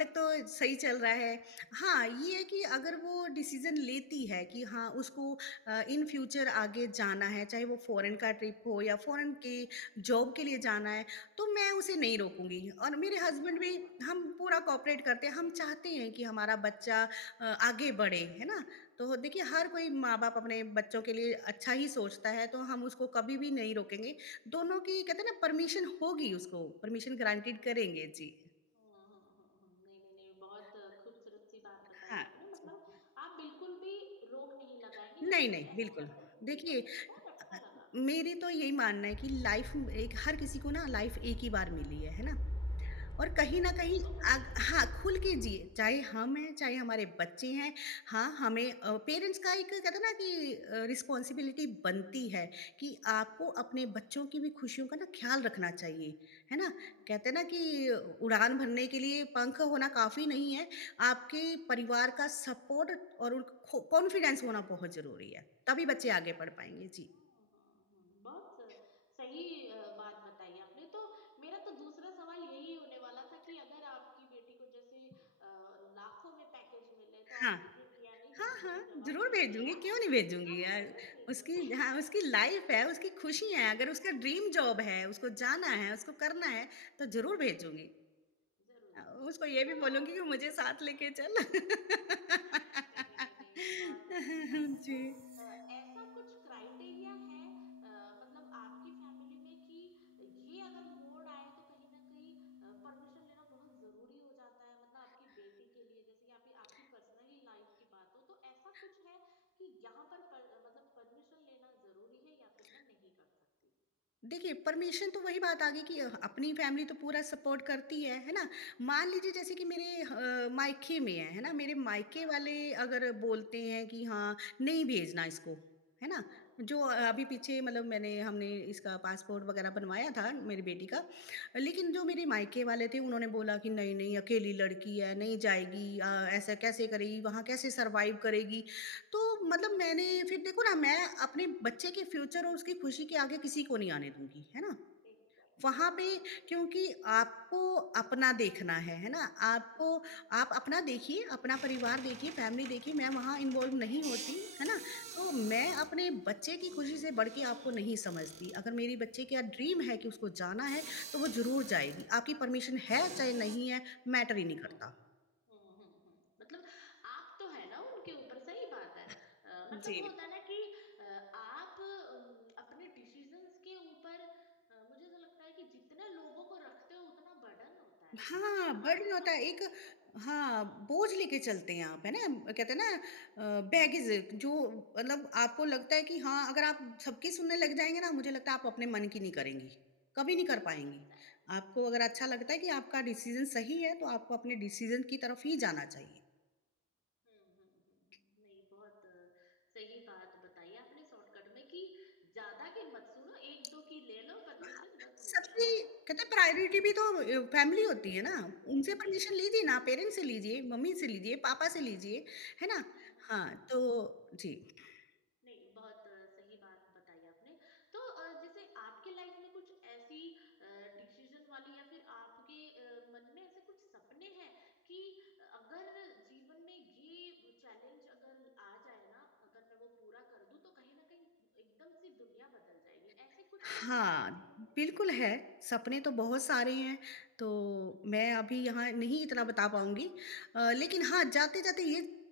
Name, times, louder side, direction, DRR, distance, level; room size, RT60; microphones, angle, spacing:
voice 1, 0.0-28.3 32.1-32.3 35.2-36.1 36.4-37.1 37.9-42.4 42.8-67.1 77.3-77.6 78.4-87.9 88.9-93.3 93.6-95.1 114.2-125.6 126.0-144.8 145.6-164.9 169.9-170.0 178.1-189.7 190.2-196.1 205.3-215.0 233.6-242.1, left 4 dB, 50° left, 11 dB, 1.0 m, -35 dB
voice 2, 9.5-9.8 10.6-10.7 11.8-11.9 13.5-13.9 19.3-19.6 27.5-27.7 28.7-38.3 42.9-43.2 44.0-44.9 46.5-46.7 52.9-53.4 56.6-57.1 64.2-64.3 65.7-65.9 67.0-80.0 80.4-82.2 83.7-84.6 87.6-87.7 88.6-90.2 90.9-91.1 92.4-113.3 118.7-119.2 122.2-122.5 126.2-126.5 128.1-128.2 131.2-131.4 135.7-136.7 139.1-139.4 145.0-146.0 147.0-147.1 149.6-150.2 155.1-155.5 159.5-159.7 164.6-164.9 165.5-178.2 178.6-179.7 180.2-180.8 182.7-183.3 191.1-191.2 191.8-192.3 197.2-205.8 206.1-206.3 208.7-209.2 212.9-213.2 213.6-213.8 215.4-234.8 237.6-238.0, left 3 dB, 85° left, 3 dB, 2.7 m, -54 dB
sound 1, 39.1-45.5, equal, 20° left, 2.4 m, -41 dB
sound 2, 94.3-103.9, left 7 dB, 60° right, 3.9 m, -55 dB
sound 3, 151.5-162.4 162.9-163.6, right 6 dB, 35° right, 1.1 m, -49 dB
26.5 x 23.5 x 8.5 m, 1.3 s
head